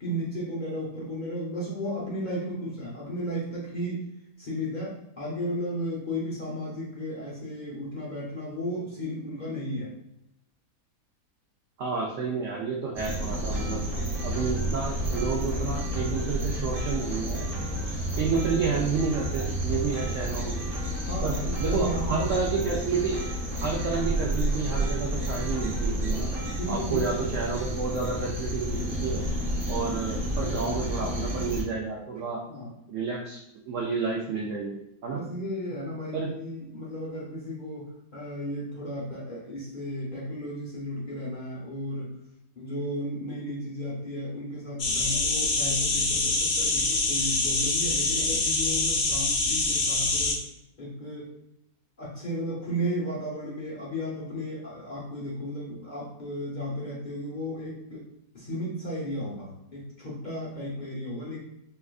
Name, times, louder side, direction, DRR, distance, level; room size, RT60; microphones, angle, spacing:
voice 1, 0.0-4.1 4.4-9.9 21.0-22.3 26.4-27.4 32.5-32.7 35.1-42.1 42.5-50.4 50.8-51.3 52.0-58.0 58.3-61.4, equal, 45° left, -5 dB, 0.6 m, -34 dB
voice 2, 11.8-13.8 14.2-17.5 18.2-20.6 21.2-23.2 23.6-26.3 26.7-29.2 29.7-32.4 32.9-33.4 33.7-35.2 36.1-36.3, right 5 dB, 75° right, -1 dB, 0.7 m, -30 dB
Night ambience, 12.9-31.6, right 1 dB, 30° right, 1.1 m, -30 dB
sound 1, 13.3-26.9, equal, 50° right, 1.5 m, -44 dB
sound 2, 44.8-50.3, left 3 dB, 65° left, 1.0 m, -25 dB
4.3 x 2.4 x 2.3 m, 0.81 s
omnidirectional pair, 1.8 m